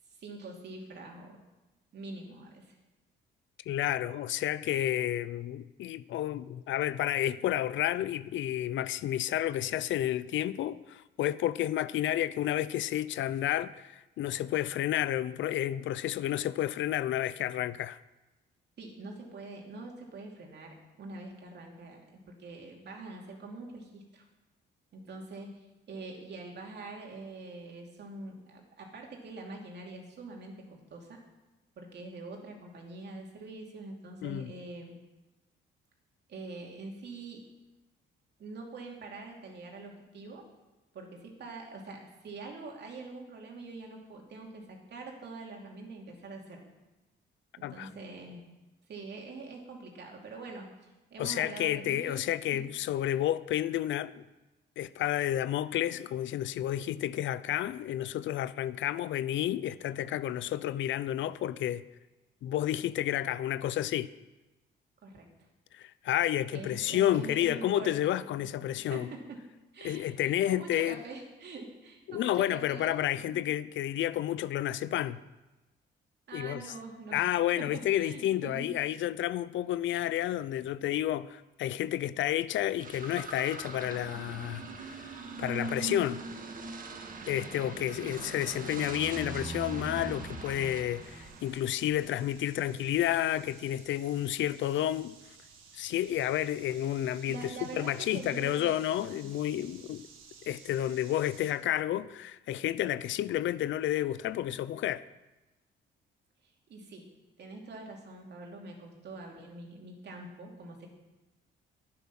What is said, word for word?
cinco cifras o mínimo a veces. Claro, o sea que, y, o- a ver, para, ¿es por ahorrar y, y maximizar lo que se hace en el tiempo? ¿O es porque es maquinaria que una vez que se echa a andar no se puede frenar, un, pro- es un proceso que no se puede frenar una vez que arranca? Sí, no se puede, no se puede frenar una vez que arranca, eh, porque vas a hacer como un registro. Entonces, eh, y al bajar, eh, son, a- aparte que la maquinaria es sumamente costosa, porque es de otra compañía de servicios, entonces, Mm. eh, eh, en sí no pueden parar hasta llegar al objetivo, porque si, pa- o sea, si algo, hay algún problema, yo ya no puedo, tengo que sacar toda la herramienta y empezar de cero. Ah, Entonces, sí, es, es complicado, pero bueno, O hemos sea hablado que de te, o sea mil. que sobre vos pende una espada de Damocles, como diciendo, si vos dijiste que es acá, eh, nosotros arrancamos, vení, estate acá con nosotros mirándonos porque vos dijiste que era acá, una cosa así. Correcto. Ay, ay, qué Es, es, presión, es, es querida, muy ¿cómo te fuerte. llevas con esa presión? Eh, eh, Con Tenés, mucho te... café, con No, mucho bueno, pero para, café. para, hay gente que, que diría con mucho clonazepam. Y Ah, vos, no, no. ah, bueno, viste que es distinto. Ahí, ahí ya entramos un poco en mi área donde yo te digo, hay gente que está hecha y que no está hecha para la, para la presión. Este, o que se se desempeña bien en la presión, mal, o que puede inclusive transmitir tranquilidad, que tiene este, un cierto don. Sí, a ver, en un ambiente La, la súper verdad que machista, creo yo, ¿no? Muy, este, donde vos estés a cargo, hay gente a la que simplemente no le debe gustar porque sos mujer. y sí, tenés toda razón, Pablo, me costó abrir mi, mi campo, como se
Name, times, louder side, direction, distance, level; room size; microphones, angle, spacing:
voice 1, 0.1-1.4 1.9-2.7 18.8-24.2 24.9-31.2 31.8-34.9 36.3-37.4 38.4-40.4 40.9-46.6 47.6-48.4 48.9-50.7 51.1-52.6 65.0-65.3 66.5-69.4 69.7-73.4 76.3-77.2 77.6-78.7 88.0-88.3 97.3-99.3 99.5-99.9 106.4-107.1 107.4-110.9, right 3 dB, 60° right, 2.8 m, -45 dB
voice 2, 3.7-18.0 34.2-34.5 47.6-47.9 51.2-54.2 54.8-61.8 62.4-64.1 65.7-69.1 69.8-71.0 72.1-75.2 76.3-76.6 77.1-86.2 87.3-95.1 95.7-100.0 100.5-105.0, left 12 dB, 75° left, 0.5 m, -31 dB
sound 1, 82.8-92.3, right 3 dB, 45° right, 1.8 m, -41 dB
sound 2, 91.0-101.5, right 5 dB, 80° right, 2.0 m, -55 dB
11.0 x 9.7 x 6.0 m
cardioid pair, 90°, 20 cm